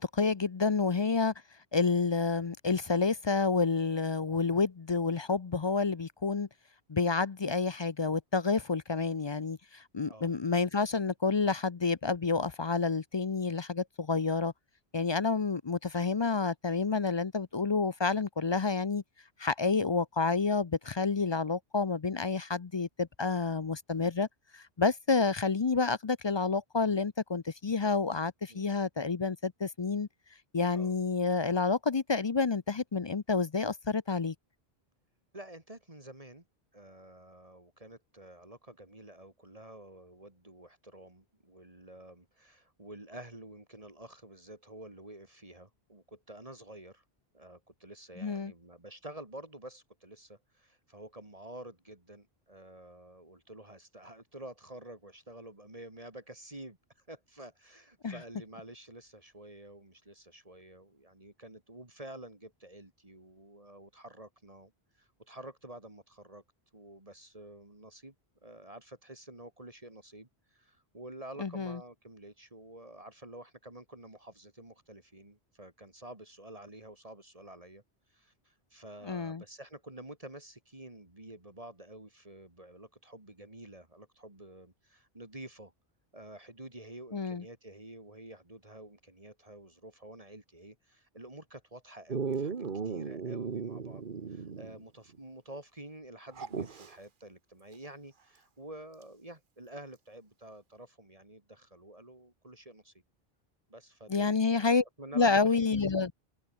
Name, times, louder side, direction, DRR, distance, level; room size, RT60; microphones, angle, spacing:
voice 1, 0.0-1.3 1.7-6.5 6.9-14.5 14.9-19.0 19.4-24.3 24.5-30.1 30.5-34.3 48.2-48.5 58.0-58.2 71.4-71.8 79.0-79.4 87.1-87.4 104.1-104.8 105.1-106.1, left 4 dB, 35° left, 0.5 m, -29 dB
voice 2, 35.3-36.4 36.7-47.0 47.3-56.8 57.1-64.7 65.0-66.4 66.7-68.1 68.4-77.8 78.1-85.7 86.1-94.0 94.3-102.9 103.7-104.7 105.0-105.8, right 1 dB, 35° right, 3.0 m, -49 dB
Dog, 92.1-94.8 95.1-95.2 96.3-96.9 99.0-99.1, right 6 dB, 55° right, 1.3 m, -36 dB
open air
omnidirectional pair, 1.1 m